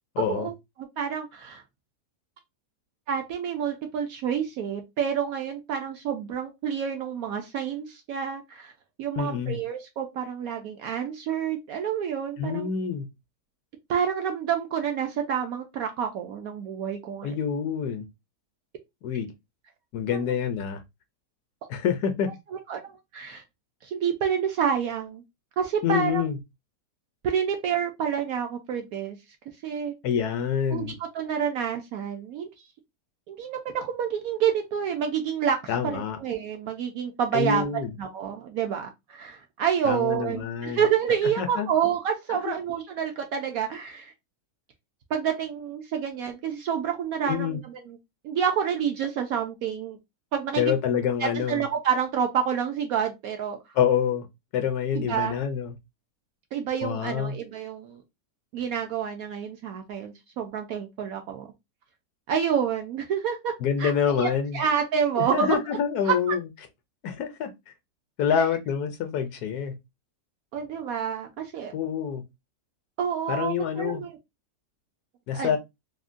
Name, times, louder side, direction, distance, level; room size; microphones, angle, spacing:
voice 1, 0.1-0.5 9.2-9.6 12.4-13.1 17.2-18.1 19.0-19.3 19.9-20.8 21.7-22.3 25.8-26.4 30.0-31.0 35.7-36.2 37.3-37.9 39.8-40.8 41.4-41.7 42.3-42.5 47.3-47.6 50.6-51.6 53.7-54.3 54.5-55.8 56.8-57.4 63.6-64.6 65.2-66.5 67.0-67.5 68.2-69.7 71.7-72.2 73.3-74.0 75.3-75.6, left 8 dB, 75° left, 1.0 m, -26 dB
voice 2, 0.8-1.6 3.1-8.7 9.0-12.7 13.9-17.3 20.1-20.2 22.5-23.4 23.8-25.2 25.6-26.2 27.2-29.2 29.6-29.9 30.7-30.9 31.1-32.5 33.3-35.6 35.9-37.6 38.0-44.1 45.1-48.0 48.2-50.0 50.3-50.6 51.2-53.6 54.9-55.4 56.5-58.0 58.5-61.5 62.3-63.5 63.8-65.6 66.0-66.4 68.3-68.4 70.5-71.7 73.0-74.2 75.3-75.6, right 8 dB, 70° right, 0.9 m, -28 dB
3.6 x 2.0 x 2.5 m
omnidirectional pair, 1.8 m